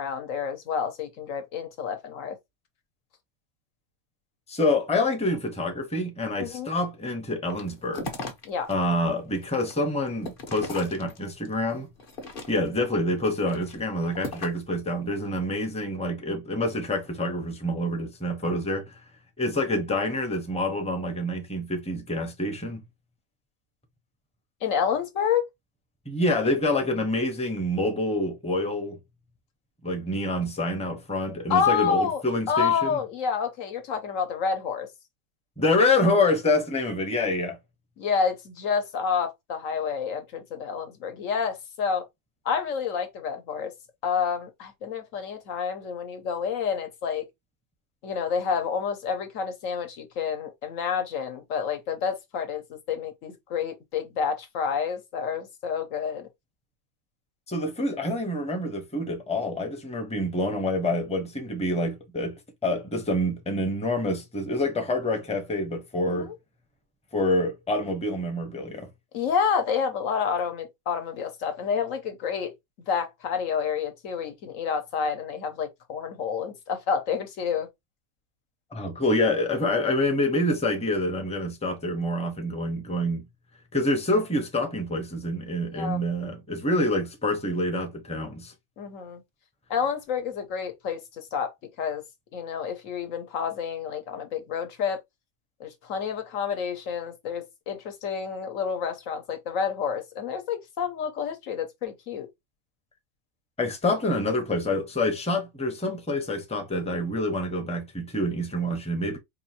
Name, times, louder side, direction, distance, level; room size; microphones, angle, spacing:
voice 1, 0.0-2.4 6.4-6.7 8.4-8.7 24.6-25.5 31.5-32.2 32.5-34.9 38.0-42.0 42.4-43.7 44.0-47.2 48.0-56.3 66.1-66.3 69.1-72.5 72.9-77.7 85.7-86.0 88.8-89.2 89.7-91.5 91.8-92.0 92.3-95.0 95.6-102.3, left 6 dB, 65° left, 1.3 m, -29 dB
voice 2, 4.5-8.1 8.7-11.9 12.5-19.0 19.4-22.8 26.1-29.0 29.8-33.0 35.6-37.6 57.5-66.3 67.1-68.9 78.7-83.2 83.7-88.5 103.6-109.2, left 1 dB, 5° left, 0.7 m, -27 dB
sound 1, 7.5-8.7 9.2-11.5 12.0-12.9 13.4-14.7, left 2 dB, 45° left, 1.0 m, -38 dB
4.8 x 2.7 x 2.8 m
omnidirectional pair, 1.5 m